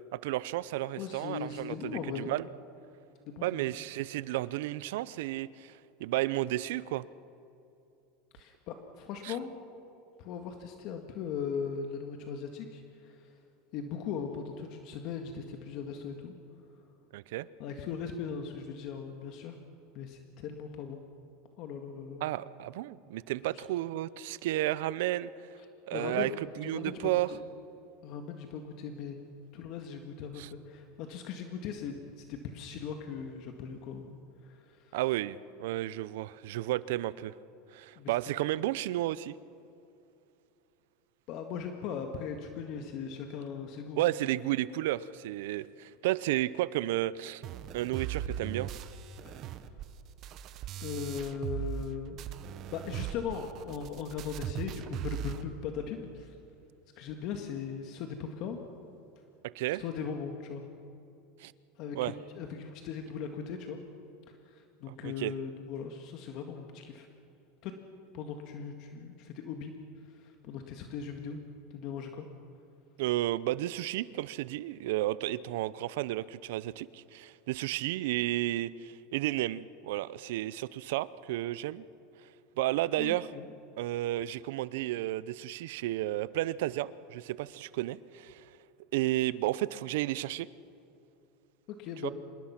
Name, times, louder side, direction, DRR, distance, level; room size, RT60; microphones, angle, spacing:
voice 1, 0.1-2.4 3.4-7.0 9.2-9.4 17.1-17.5 22.2-25.5 25.9-26.3 26.6-27.3 30.4-30.5 34.9-37.3 37.7-39.3 44.0-47.4 47.7-48.7 59.4-59.8 61.4-61.5 62.0-62.1 64.9-65.3 73.0-81.8 82.6-83.3 83.8-88.5 88.9-90.5 92.0-92.1, right 15 dB, 75° right, 18 dB, 0.6 m, -32 dB
voice 2, 1.0-2.3 3.3-3.6 8.3-9.5 10.2-13.3 13.7-16.3 17.6-19.6 19.9-21.0 21.6-22.3 23.5-23.6 25.9-27.4 28.0-29.2 29.5-35.0 38.0-38.1 41.3-44.0 49.3-49.6 50.8-52.2 52.7-56.4 57.0-58.6 59.8-60.6 61.8-63.8 64.4-67.1 67.6-67.7 68.1-69.7 70.0-71.4 71.7-72.3 83.0-83.5 91.7-92.1, left 6 dB, 55° left, 4 dB, 1.8 m, -39 dB
sound 1, 47.4-51.9 52.2-55.4, right 10 dB, 45° right, 1.2 m, -39 dB
26.0 x 20.5 x 5.9 m, 2.7 s
supercardioid pair, 125°, 0 cm